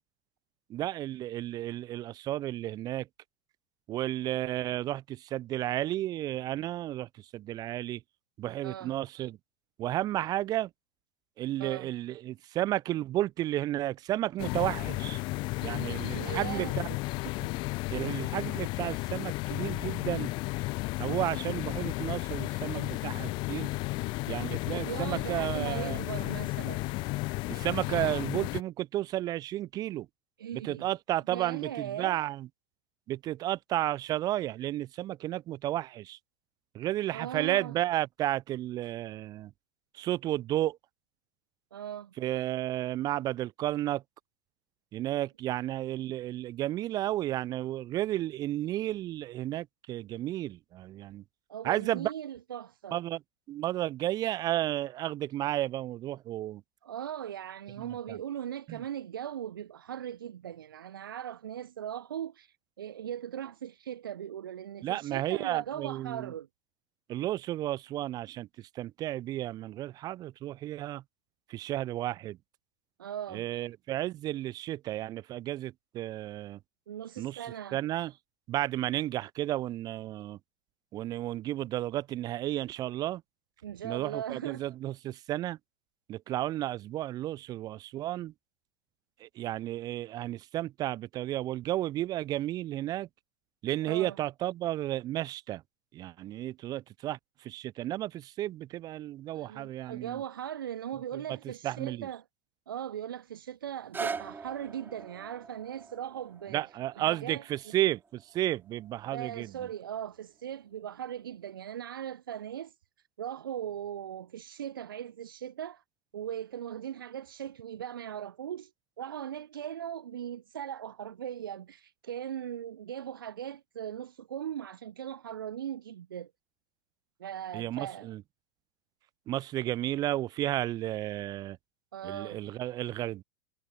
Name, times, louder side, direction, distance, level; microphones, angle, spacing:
voice 1, 0.7-3.1 3.9-8.0 8.4-9.4 9.8-10.7 11.4-15.2 15.6-16.9 17.9-20.3 21.0-23.7 24.3-26.0 27.5-30.1 30.5-32.5 33.1-36.2 36.7-39.5 39.9-40.8 42.2-44.0 44.9-51.2 51.6-52.1 52.9-53.2 53.5-56.6 57.8-58.2 58.7-58.8 64.8-66.3 67.1-68.5 68.8-71.0 71.5-72.4 73.3-76.6 77.2-77.5 77.7-78.1 78.5-80.4 80.9-83.2 83.8-85.6 86.1-88.3 89.2-93.1 93.6-95.6 95.9-100.2 101.1-101.2 101.6-102.1 106.5-109.5 127.5-128.2 129.3-131.6 132.0-133.2, right 14 dB, 35° right, 0.5 m, -32 dB
voice 2, 8.6-9.0 11.6-11.9 16.1-16.8 24.7-26.8 30.4-30.9 31.3-32.2 37.1-37.8 41.7-42.1 51.5-53.0 56.8-66.5 73.0-73.5 76.9-77.8 83.6-84.7 93.9-94.2 99.3-102.2 102.7-107.8 109.1-112.8 113.2-115.8 116.1-118.7 119.0-126.3 127.2-128.1 131.9-132.5, right 10 dB, 70° right, 0.9 m, -39 dB
sound 1, 14.4-28.6, left 23 dB, 40° left, 0.5 m, -33 dB
sound 2, 103.7-109.8 110.4-110.5, right 5 dB, 15° right, 4.1 m, -43 dB
figure-of-eight pair, 85°, 12 cm